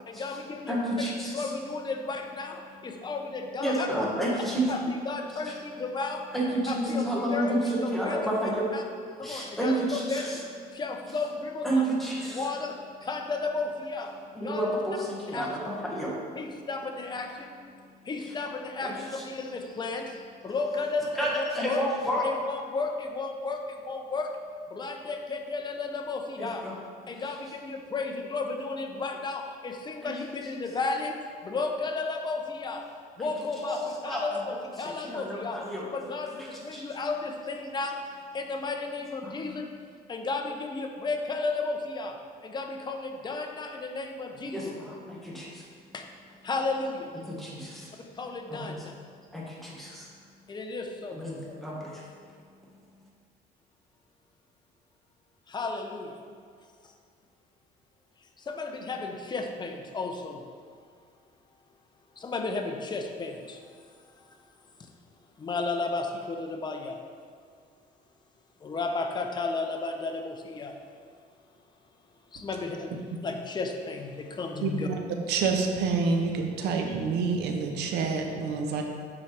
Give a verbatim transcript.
And God, we give you praise. Lord, we're doing it right now. It's already done. Yes, Lord. Thank you, Jesus. God, turn things around. Thank you, Jesus. Hallelujah. Thank you, Jesus. Shall flow rivers of water. He's stopping the action. He's stopping the action of the enemy's plans. It won't work. It won't work. It won't work. It won't work. And God, we give you the praise and glory for doing it right now. It seems like you've been in the valley. But God, we bring you out of this thing now in the mighty name of Jesus. And God, we give you the praise. And God, we call it done now in the name of Jesus. Yes, thank you, Jesus. Hallelujah. Thank you, Jesus. We call it done. Thank you, Jesus. And it is so. God bless you. Hallelujah. Somebody been having chest pains also. Somebody been having chest pains. Malalabasi kodabaya. Rabakatala labandalabosia. Somebody been like chest pain that comes and goes. The chest pain, you can type me in the chat.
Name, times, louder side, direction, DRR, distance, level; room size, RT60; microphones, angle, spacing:
voice 1, 0.1-3.9 4.7-6.3 6.7-8.8 9.2-10.4 10.7-11.9 12.2-14.1 14.4-14.7 15.3-15.5 16.4-17.5 18.0-20.2 20.4-21.8 22.2-24.3 24.7-26.7 27.1-31.2 31.4-32.9 33.2-35.6 35.9-38.0 38.3-39.7 40.1-44.8 45.9-46.0 46.4-47.1 48.1-48.9 50.5-51.2 55.5-56.2 58.4-60.4 62.2-63.6 64.2-64.4 64.8-64.9 65.4-67.0 68.6-70.8 72.3-74.9, left 3 dB, 25° left, 3 dB, 0.7 m, -33 dB
voice 2, 0.7-1.5 3.6-4.7 6.3-8.7 9.2-10.4 11.6-12.5 14.3-16.1 18.8-19.2 21.1-22.2 26.4-26.7 33.2-33.3 33.6-34.2 34.8-35.8 36.5-36.8 39.2-39.3 44.5-45.6 47.3-47.9 48.5-48.9 49.3-50.1 51.1-52.0, right 1 dB, ahead, -5 dB, 1.5 m, -30 dB
voice 3, 74.6-74.9 75.3-78.8, right 4 dB, 80° right, 3 dB, 0.7 m, -27 dB
8.6 x 4.2 x 3.3 m, 2.1 s
cardioid pair, 110°, 17 cm